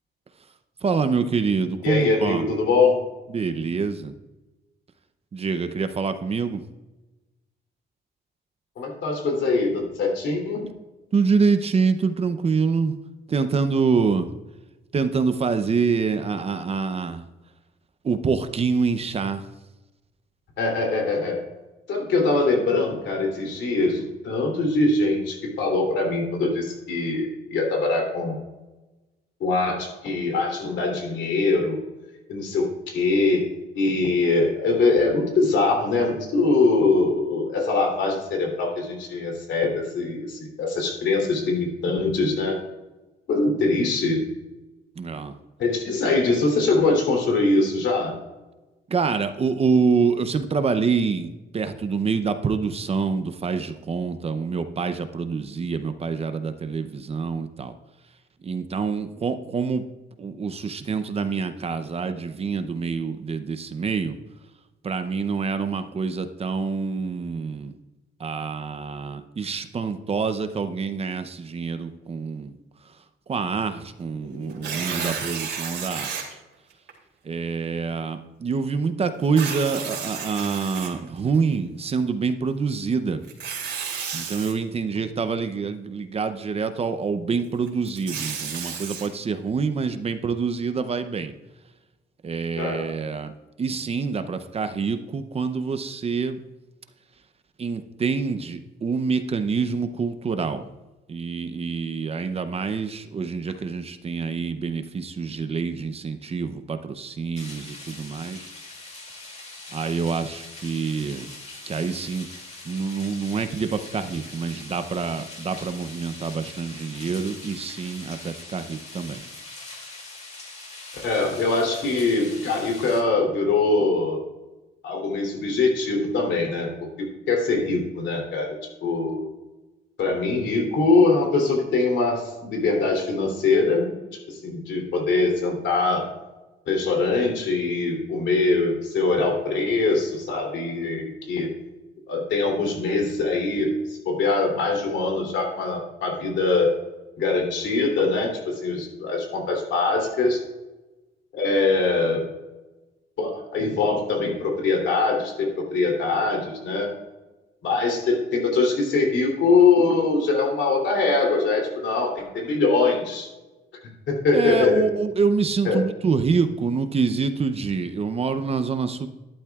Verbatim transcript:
Fala, meu querido, E aí, como amigo, tudo vamos? bom? Beleza. Diga, queria falar comigo? Como é que estão as coisas aí? Tudo certinho? Tudo direitinho, tudo tranquilo. Tentando, tentando fazer a, a- a- o porquinho inchar. Sabe o que eu estava lembrando, cara, esses dias, o tanto de gente que falou para mim quando eu disse que ia trabalhar com, com arte, que arte não dá dinheiro e não sei o quê. E é, é muito bizarro, né? Muito essa lavagem cerebral que a gente recebe, esse- esse- essas crenças limitantes, né? Coisa triste. É. É difícil sair disso. Você chegou a desconstruir isso já? Cara, o, o- eu sempre trabalhei perto do meio da produção, do faz de conta. O meu pai já produzia, meu pai já era da televisão e tal. Então, co- como o o sustento da minha casa advinha do meio de- desse meio, para mim não era uma coisa tão ah, espantosa que alguém ganhasse dinheiro com, com a arte, com o o mundo da produção da arte. É, e eu vi muita coisa ah, ah, ruim sendo bem produzida. Então eu entendia que estava ligado direto ao, ao bem produzido. Entendeu? Uma coisa pode ser ruim, mas bem produzida vai bem. É. É, e sim, dá para ficar rico quando você entende o mecanismo cultural. E, e ainda mais hoje em dia que a gente tem aí benefícios de lei de incentivo, patrocínios e tudo mais, aí eu acho que, que aí sim, não, não é que dê para ficar rico, mas dá para dá para movimentar bastante dinheiro e sim até ficar rico também. É, eu acho que ficar rico é- virou algo meio subjetivo também, né? Porque o que quer ser rico, né, cara? Tipo, para mim, rico é uma pessoa que tem uma liberdade financeira, tipo assim, de poder sentar no restaurante e comer sem olhar o preço, sabe? E que ah, tem alguns meses aí, se bobear mais de um ano já com a, com a vida garantida, né? Tipo assim, os- as contas básicas. Envolve também propriedades, ter propriedades, né? Mas te- tem pessoas que ser rico já é uma outra régua, já é tipo, não, tem que ter milhões. É, o, o- eu me sinto muito rico no quesito de eu moro na Zona Sul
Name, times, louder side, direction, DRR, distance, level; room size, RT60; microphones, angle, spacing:
voice 1, 0.8-2.5 3.3-4.1 5.3-6.6 11.1-13.0 13.3-14.3 14.9-17.3 18.0-19.5 45.0-45.3 48.9-57.8 58.4-59.8 60.2-64.2 64.8-67.7 68.2-72.6 72.8-73.0 73.3-76.4 77.2-83.2 84.1-91.3 92.2-93.3 93.6-96.4 97.6-100.7 101.1-108.5 109.7-111.3 111.7-112.4 112.6-119.2 164.3-169.1, right 5 dB, 30° right, 10 dB, 0.6 m, -26 dB
voice 2, 1.8-3.0 8.8-10.7 20.6-21.4 21.9-28.4 29.4-31.8 32.3-33.4 33.7-42.6 43.3-44.2 45.6-48.1 74.2-75.1 92.6-92.9 121.0-124.2 124.8-126.7 127.0-128.6 128.8-129.3 130.0-134.0 134.3-136.1 136.7-141.5 142.1-146.7 147.2-150.4 151.3-152.2 153.2-156.9 157.6-163.3 164.1-164.8 165.6-165.8, left 3 dB, 75° left, 1 dB, 3.0 m, -23 dB
Tearing, 74.5-76.2 76.9-77.0 79.2-81.4 83.2-84.5 87.7-89.1, right 6 dB, 70° right, 2.8 m, -32 dB
sound 1, 107.3-123.0, left 2 dB, 35° left, 2.4 m, -42 dB
12.0 x 11.5 x 2.4 m, 1.1 s
cardioid pair, 125°, 19 cm